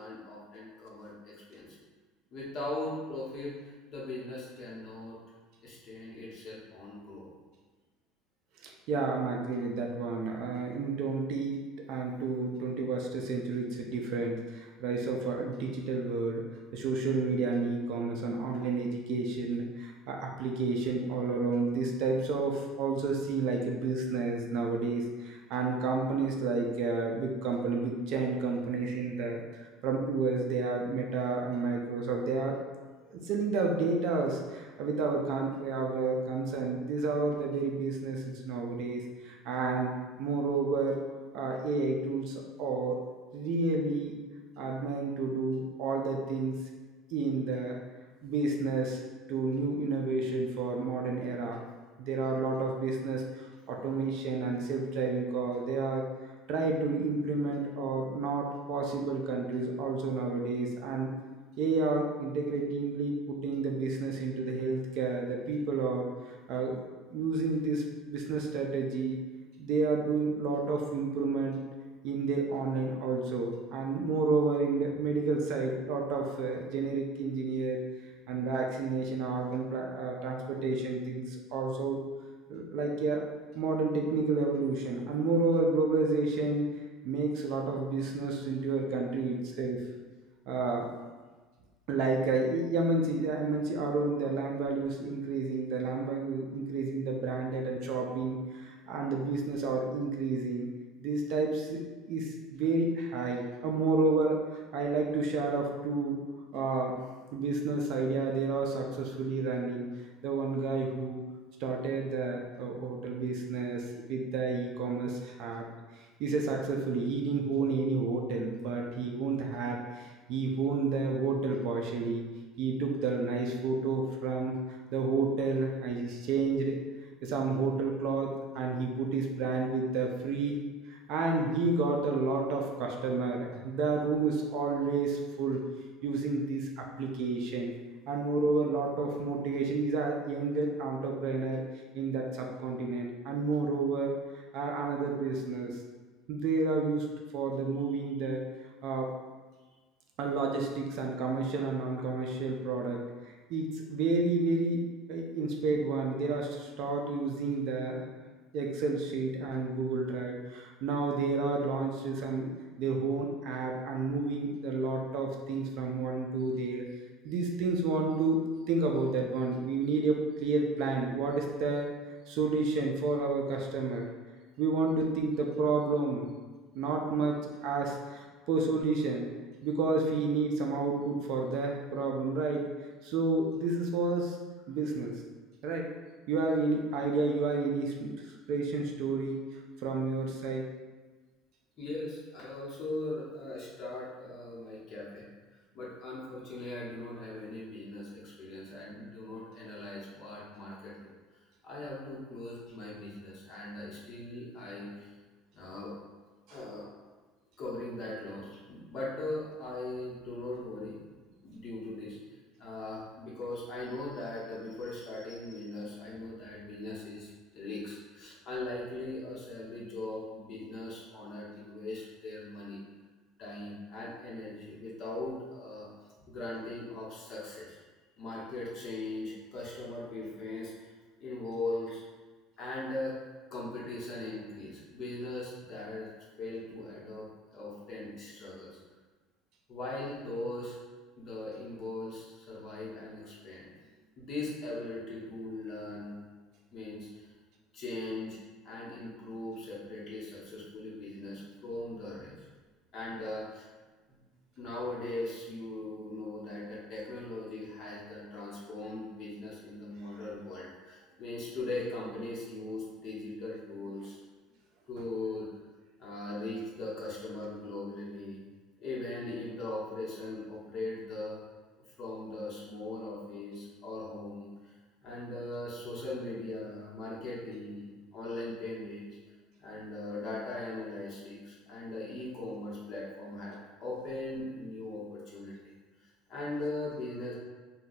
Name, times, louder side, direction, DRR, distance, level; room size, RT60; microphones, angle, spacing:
voice 1, 0.0-1.8 2.3-5.2 5.6-7.3 89.2-89.3 191.8-195.3 195.7-205.1 205.5-205.9 206.5-206.9 207.6-211.0 211.4-212.2 212.6-222.8 223.4-225.9 226.3-227.8 228.2-230.9 231.2-232.0 232.6-233.2 233.5-236.1 236.4-238.8 239.7-240.8 241.2-243.7 244.2-246.1 246.7-247.3 247.7-248.4 248.6-252.5 252.9-253.7 254.1-254.2 254.6-264.2 264.9-265.5 266.0-268.4 268.8-271.4 272.0-274.7 275.0-279.2 279.6-285.7 286.3-287.3, left 2 dB, 35° left, -5 dB, 0.9 m, -40 dB
voice 2, 8.6-11.6 11.9-16.4 16.7-32.6 33.0-41.0 41.3-43.0 43.3-44.2 44.6-46.6 47.1-47.8 48.2-49.0 49.3-51.6 52.0-56.0 56.5-61.1 61.6-69.2 69.6-71.6 72.0-77.8 78.3-82.0 82.5-83.3 83.5-86.7 87.0-89.8 90.5-90.9 91.9-100.7 101.0-106.2 106.5-107.0 107.3-111.3 111.6-115.6 116.2-122.3 122.6-126.8 127.2-130.6 130.9-135.6 136.0-137.7 138.1-141.6 141.9-144.2 144.5-145.8 146.3-147.1 147.3-148.4 148.8-149.1 150.2-158.0 158.5-162.5 162.8-166.9 167.2-171.9 172.3-174.1 174.6-176.3 176.7-179.3 179.6-182.7 183.0-184.4 184.7-185.1 185.6-185.9 186.3-189.4 189.8-190.7 206.5-206.6, right 3 dB, 55° right, 1 dB, 0.4 m, -31 dB
2.6 x 2.2 x 3.9 m, 1.3 s
cardioid pair, 165°, 0 cm